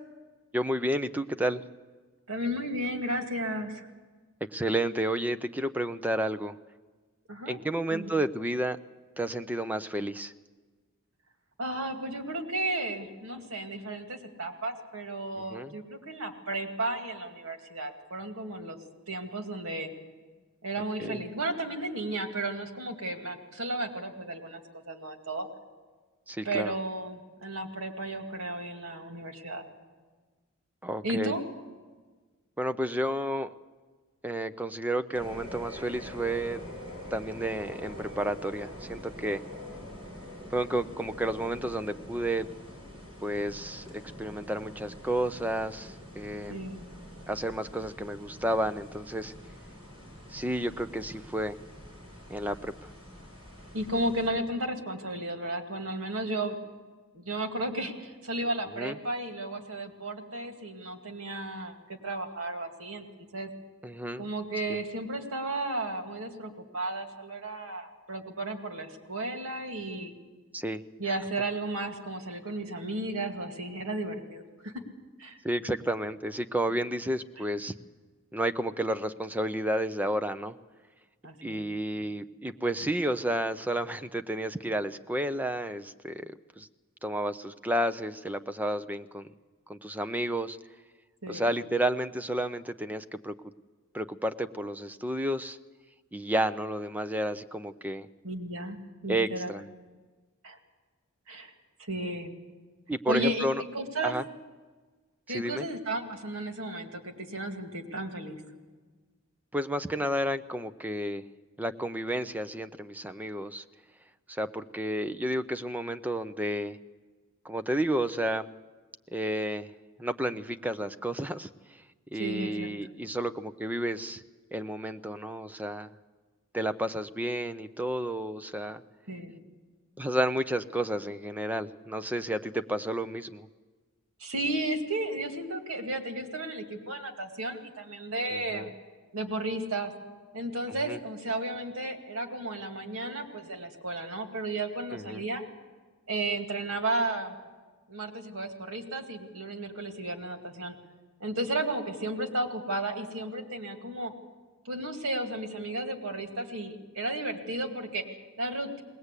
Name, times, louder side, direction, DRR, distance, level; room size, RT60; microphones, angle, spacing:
voice 1, 0.5-1.6 4.5-6.5 7.5-8.8 9.2-10.3 15.5-15.7 21.0-21.2 26.3-26.7 30.8-31.3 32.6-33.5 34.2-36.6 37.1-39.4 40.5-42.5 43.2-46.6 47.3-49.3 50.3-51.6 52.3-52.7 58.7-59.0 63.8-64.3 64.7-64.8 70.5-70.8 75.4-77.7 78.3-80.5 81.4-86.7 87.0-89.3 89.7-90.6 91.3-93.3 93.9-95.6 96.1-98.1 99.1-99.6 102.9-103.6 104.0-104.2 105.3-105.7 109.5-111.2 111.6-113.6 114.3-116.8 117.4-118.5 119.1-119.7 120.0-121.5 122.1-124.2 124.5-125.9 126.5-128.8 130.0-133.5 138.3-138.7 140.8-141.0 144.9-145.2, right 1 dB, 10° right, 11 dB, 0.6 m, -31 dB
voice 2, 2.3-3.8 7.3-7.6 7.9-8.1 11.6-18.8 19.1-19.9 20.6-25.5 26.4-29.6 31.0-31.4 46.5-46.9 53.7-56.6 57.1-63.5 64.2-70.2 71.0-74.7 75.2-75.4 81.2-81.7 91.2-91.5 98.2-99.5 100.4-100.6 101.3-101.5 101.8-102.3 103.1-103.5 103.7-104.2 105.3-108.4 122.1-122.7 129.1-129.3 134.2-138.7 139.1-139.9 140.3-145.4 146.1-147.4 147.9-150.8 151.2-154.1 154.7-158.8, right 1 dB, 80° right, 5 dB, 2.3 m, -33 dB
sound 1, 35.1-54.3, left 1 dB, 25° right, 6.3 m, -45 dB
20.5 x 19.0 x 8.3 m, 1.4 s
head